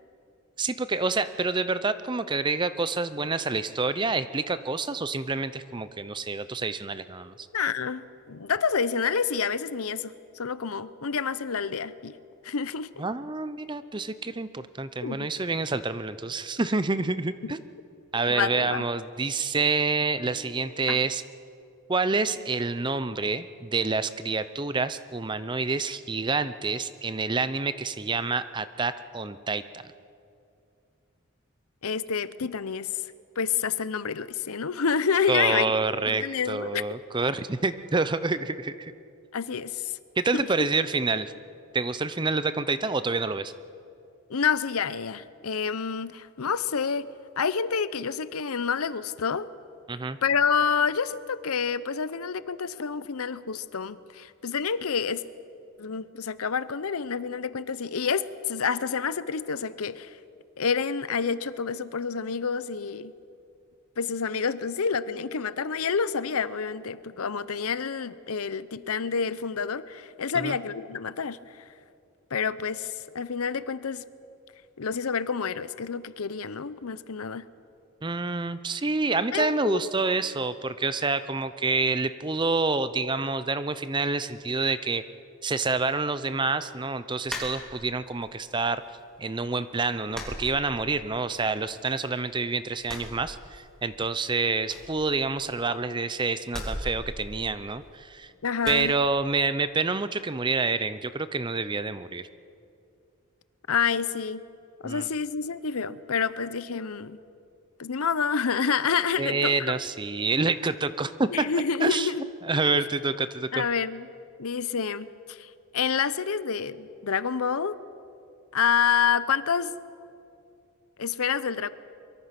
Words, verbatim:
Sí, porque, o sea, pero de verdad como que agrega cosas buenas a la historia, explica cosas o simplemente es como que, no sé, datos adicionales nada más. Ah, datos adicionales y a veces ni eso, solo como un día más en la aldea y ya. Ah, mira, pensé que era importante. Bueno, hice bien en saltármelo entonces. A ver, Va, te va. veamos. Dice, la siguiente Ah, es, ¿cuál es el nombre de las criaturas humanoides gigantes en el anime que se llama Attack on Titan? este, Titanes, pues hasta el nombre lo dice, ¿no? Yo me imagino Titanes, ¿no? Correcto, correcto. Así es. ¿Qué tal te pareció el final? ¿Te gustó el final de Attack on Titan o todavía no lo ves? No, sí, ya, ya. Em, no sé. Hay gente que yo sé que no le gustó, Ujú. pero yo siento que, pues al final de cuentas fue un final justo. Pues tenían que, es- pues acabar con Eren, al final de cuentas. Y, y es, hasta se me hace triste, o sea, que Eren haya hecho todo eso por sus amigos y pues sus amigos, pues sí, lo tenían que matar, ¿no? Y él lo sabía, obviamente, porque como tenía el, el titán del fundador, él sabía que lo Ujú. iban a matar. Pero pues al final de cuentas los hizo ver como héroes, que es lo que quería, ¿no? Más que nada. Mm, sí, a mí también me gustó eso, porque, o sea, como que le pudo, digamos, dar un buen final en el sentido de que se salvaron los demás, ¿no? Entonces todos pudieron como que estar en un buen plano, ¿no? Porque iban a morir, ¿no? O sea, los titanes solamente vivían trece años más, entonces pudo, digamos, salvarles de ese destino tan feo que tenían, ¿no? Ajá. Pero me, me penó mucho que muriera Eren, yo creo que no debía de morir. Ay, sí. O sea, Mm. sí, sí sentí feo, pero pues dije, mm, pues ni modo, le Pero tocó. sí, le tocó. A ver, te toca, te toca. A ver, dice, en las series de Dragon Ball, ¿a cuántas esferas del dragón?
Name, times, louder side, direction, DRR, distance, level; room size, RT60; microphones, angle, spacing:
voice 1, 0.6-7.5 13.0-17.6 18.1-21.2 21.9-29.8 35.3-38.9 40.2-41.3 41.7-43.5 49.9-50.2 70.3-70.6 78.0-85.0 85.4-88.8 89.2-98.3 98.7-102.3 104.8-105.1 109.2-111.5 111.8-112.1 112.5-113.6, right 3 dB, 20° right, 13 dB, 0.6 m, -28 dB
voice 2, 7.5-12.2 12.4-12.9 15.0-15.3 18.3-18.9 20.9-21.0 31.8-33.0 33.4-35.7 36.1-36.8 39.3-40.0 40.3-40.7 44.3-47.1 47.4-49.5 50.2-55.2 55.8-60.2 60.6-63.1 64.0-71.6 72.3-74.0 74.8-77.5 79.3-79.8 98.4-98.9 103.7-104.4 104.8-107.2 107.8-109.8 111.3-112.2 113.5-114.1 114.4-117.8 118.5-119.8 121.0-121.7, left 6 dB, 75° left, 16 dB, 0.7 m, -28 dB
sound 1, 87.3-88.2 88.5-89.2 89.5-89.6 90.1-91.2 91.5-92.3 92.7-93.9 94.2-94.3 94.6-95.8 96.4-98.1 98.6-98.9, equal, 5° left, 3.3 m, -39 dB
23.5 x 23.5 x 5.9 m, 2.5 s
head